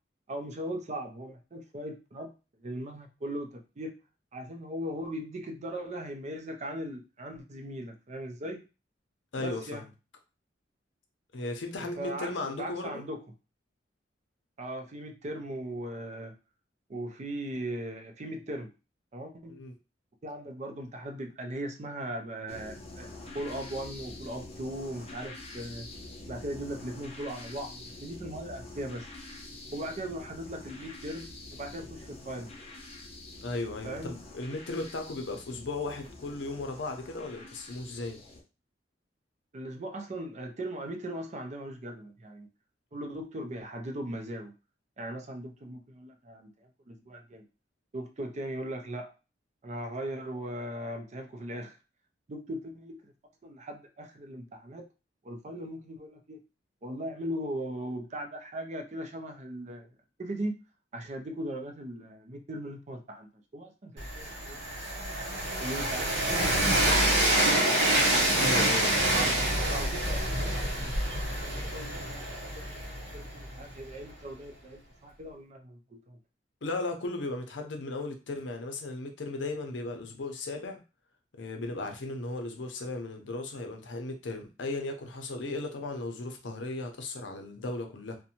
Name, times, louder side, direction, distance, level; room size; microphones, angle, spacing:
voice 1, 0.3-2.3 2.6-3.9 4.3-8.6 9.4-9.8 11.8-12.3 12.6-13.2 14.6-16.3 16.9-18.7 19.1-19.6 20.2-25.9 26.3-29.1 29.7-32.5 33.8-34.2 39.5-42.5 42.9-44.5 45.0-47.4 47.9-49.1 49.6-51.8 52.3-53.1 53.4-54.9 55.2-56.4 56.8-59.9 60.2-60.6 60.9-64.8 65.6-67.4 69.1-72.8 73.1-76.2, right 1 dB, 40° right, 0.5 m, -39 dB
voice 2, 9.3-9.8 11.3-13.0 19.5-19.8 33.4-38.2 68.4-69.2 76.6-80.8 81.4-88.2, left 2 dB, 75° left, 0.6 m, -36 dB
sound 1, 22.5-38.4, left 2 dB, 35° left, 0.5 m, -46 dB
Train, 64.0-73.8, right 1 dB, 70° right, 0.8 m, -27 dB
2.6 x 2.1 x 2.8 m
head